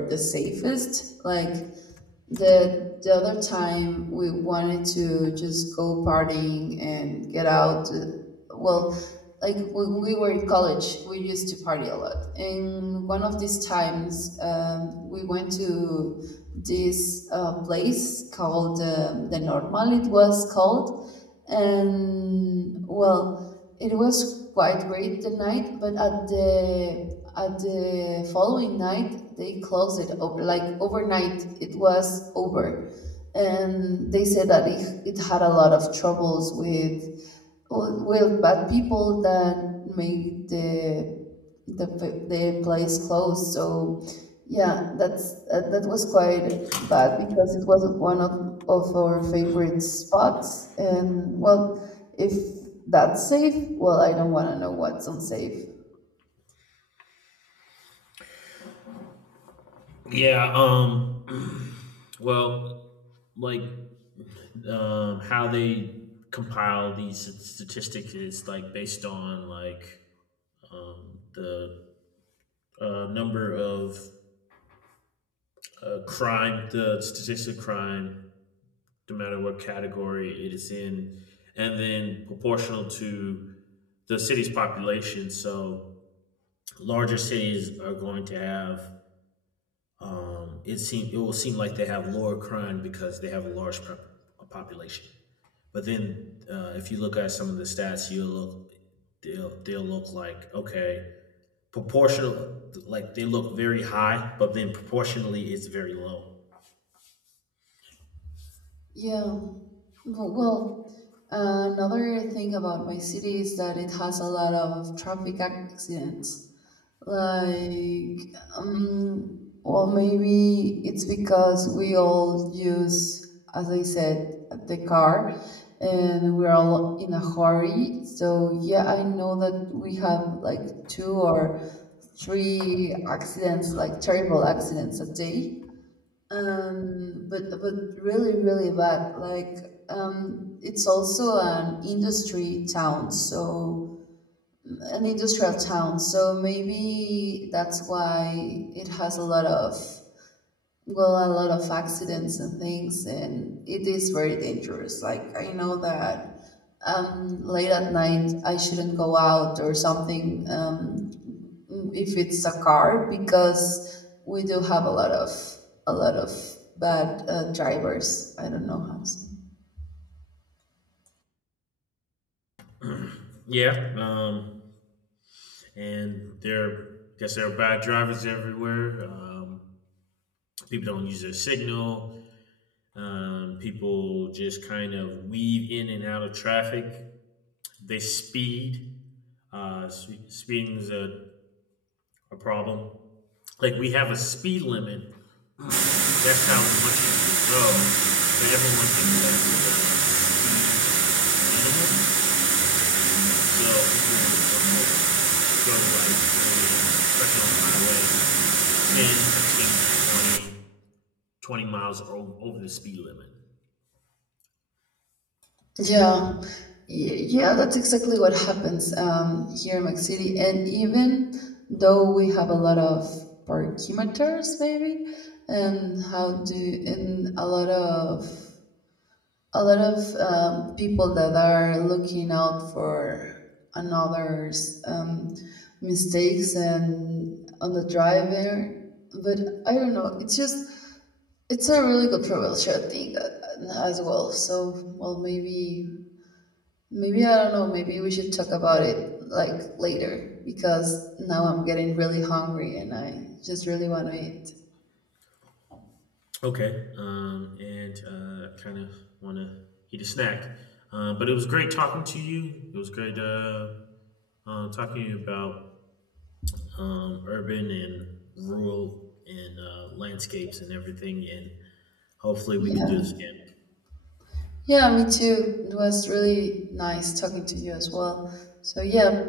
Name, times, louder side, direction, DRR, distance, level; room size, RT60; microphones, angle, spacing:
voice 1, 0.0-1.6 2.3-8.1 8.5-9.1 9.4-16.1 16.5-20.9 21.5-23.3 23.8-24.3 24.6-27.0 27.3-29.1 29.4-32.7 33.3-37.0 37.2-37.4 37.7-41.0 41.7-44.2 44.5-48.4 48.7-51.9 52.2-55.5 108.9-109.4 110.0-110.6 111.3-116.4 117.1-119.3 119.6-123.2 123.5-124.2 124.5-127.9 128.2-130.6 130.9-131.5 132.2-135.5 136.3-139.5 139.9-143.8 144.6-150.0 150.9-156.2 156.8-161.4 161.7-165.5 165.9-169.1 215.8-223.2 223.5-228.4 229.5-233.4 233.7-237.3 237.6-238.7 239.1-240.9 241.5-245.9 246.9-254.3 272.6-273.0 274.7-279.1, left 1 dB, 15° left, 1 dB, 3.3 m, -24 dB
voice 2, 57.6-59.2 59.4-62.6 63.4-63.7 64.2-66.0 66.3-70.0 70.7-71.7 72.8-74.1 75.8-78.2 79.1-81.2 81.6-83.5 84.1-85.8 86.7-88.9 90.0-94.0 94.5-95.0 95.7-98.5 99.2-101.0 101.7-106.2 107.8-107.9 132.2-132.3 133.7-133.8 172.8-174.4 175.3-176.9 177.2-179.6 180.7-182.1 182.9-187.0 187.8-188.9 189.5-191.2 192.3-192.9 193.6-195.0 195.6-197.9 198.4-200.9 201.4-202.0 203.5-204.9 205.6-208.1 208.8-210.5 211.4-213.3 256.4-259.6 259.9-263.8 264.5-265.6 266.7-268.1 268.4-268.9 269.3-271.5 272.2-273.3, left 6 dB, 90° left, 4 dB, 1.3 m, -29 dB
sound 1, 195.7-210.4, right 5 dB, 40° right, 1.4 m, -21 dB
19.0 x 17.5 x 2.4 m, 0.94 s
cardioid pair, 95°, 30 cm